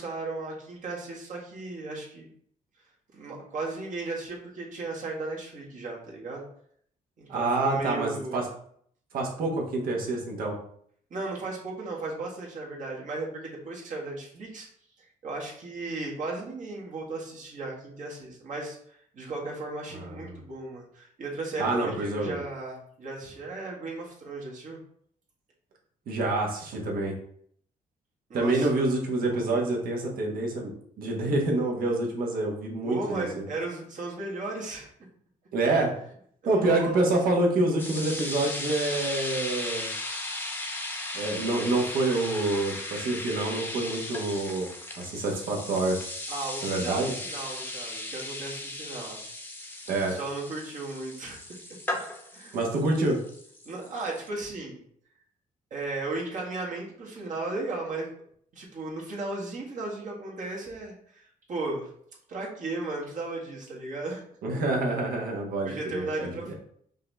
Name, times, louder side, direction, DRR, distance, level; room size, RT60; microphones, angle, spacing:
voice 1, 0.0-2.3 3.1-6.4 7.2-8.4 11.1-14.7 15.2-24.8 28.3-29.0 29.2-29.4 32.8-34.9 36.4-37.0 46.3-49.2 50.0-51.4 52.3-52.6 53.6-54.8 55.7-58.1 58.5-61.9 62.3-64.2 65.6-66.5, right 2 dB, 60° right, -3 dB, 1.6 m, -36 dB
voice 2, 7.3-8.5 9.1-10.6 19.9-20.1 21.6-22.4 26.1-27.1 28.3-33.4 35.5-35.9 36.4-39.9 41.1-44.7 45.0-46.0 46.6-47.1 49.9-50.2 52.5-53.2 64.4-66.5, right 2 dB, 75° right, -1 dB, 1.3 m, -27 dB
sound 1, 37.8-54.3, left 1 dB, 15° left, 0.8 m, -37 dB
5.4 x 2.7 x 3.4 m, 0.64 s
cardioid pair, 100°, 15 cm